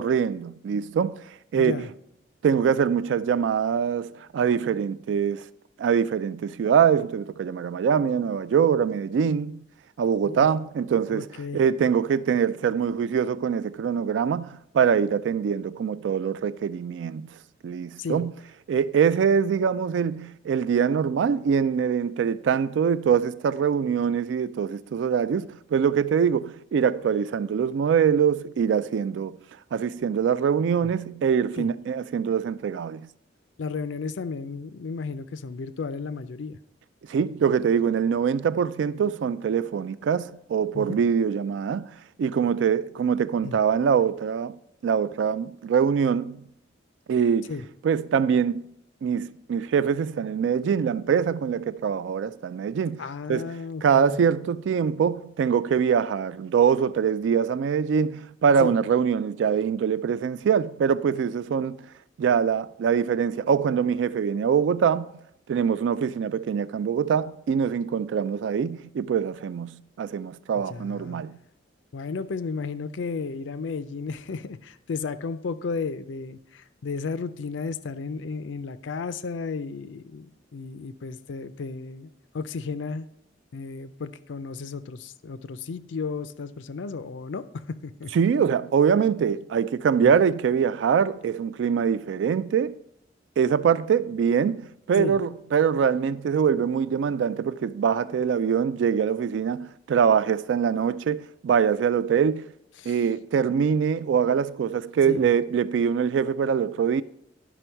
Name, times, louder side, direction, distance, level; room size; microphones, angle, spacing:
voice 1, 0.0-1.8 2.4-5.5 5.8-9.6 10.0-11.3 11.5-17.4 17.6-18.3 18.7-29.4 29.7-33.0 37.1-44.6 44.8-46.4 47.1-47.5 47.8-48.7 49.0-53.0 53.3-53.5 53.8-61.8 62.2-65.1 65.5-71.3 88.1-92.8 93.4-102.5 102.9-107.0, right 7 dB, 75° right, 0.3 m, -23 dB
voice 2, 1.6-1.9 10.2-10.5 11.1-11.6 18.0-18.3 31.6-31.7 33.6-36.6 40.7-41.0 43.4-43.6 47.5-47.6 53.0-54.2 58.6-58.8 70.7-71.2 71.9-82.1 82.3-83.1 83.5-88.1 90.0-90.1 95.0-95.2 102.8-103.0 105.1-105.2, left 4 dB, 80° left, 0.5 m, -33 dB
11.0 x 6.1 x 4.5 m
head